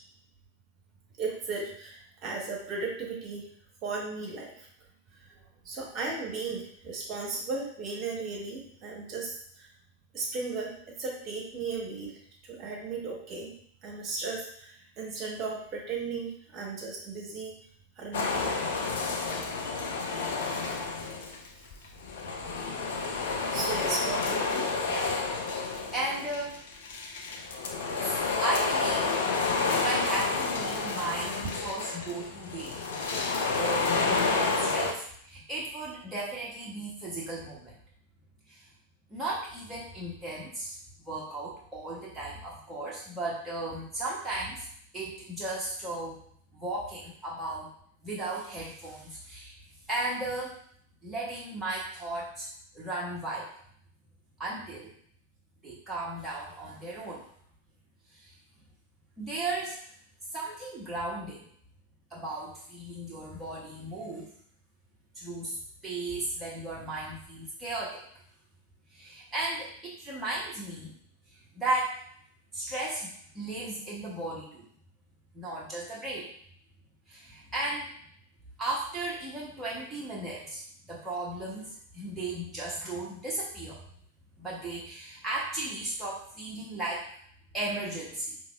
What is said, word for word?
itself as a productivity for me life. So I am being responsible when I really I am just Springer. It's a take me a wheel to admit okay I'm stressed instead of pretending I'm just busy or maybe. So yes, what do you think? And uh, I believe my happy meal mind was go to way. Uh, when I am stressed, it would definitely be physical movement. Not even intense workout all the time, of course, but um, sometimes it just uh, walking about without headphones and uh, letting my thoughts run wild until they calm down on their own. There's something grounding about feeling your body move through space when your mind feels chaotic. And it reminds me that stress lives in the body too, not just the brain. And after even twenty minutes, the problems they just don't disappear, but they actually stop feeling like emergency.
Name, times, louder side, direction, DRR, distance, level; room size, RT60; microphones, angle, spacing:
voice 1, 1.2-3.5 3.8-4.5 5.3-5.4 5.6-9.7 10.1-10.7 11.0-12.2 12.4-13.5 13.8-17.6 18.0-18.7 23.5-24.7 29.6-29.8, right 4 dB, 35° right, -2 dB, 1.1 m, -36 dB
sound 1, 18.1-21.5 21.7-34.9, left 4 dB, 60° left, 0.6 m, -30 dB
voice 2, 24.8-25.1 25.5-26.6 28.0-29.1 29.7-32.7 33.1-37.8 38.5-38.7 39.1-44.6 44.9-46.2 46.5-47.7 48.0-50.6 51.0-52.5 52.7-53.5 54.4-54.9 55.6-57.3 58.1-58.3 59.2-59.8 60.3-61.5 62.1-64.3 65.1-65.6 65.8-68.0 68.9-70.9 71.3-72.0 72.5-74.7 75.3-76.3 77.1-77.9 78.6-83.8 84.4-87.1 87.5-88.4, right 2 dB, 10° right, -6 dB, 1.0 m, -35 dB
5.1 x 2.9 x 2.3 m, 0.62 s
figure-of-eight pair, 90°, 0 cm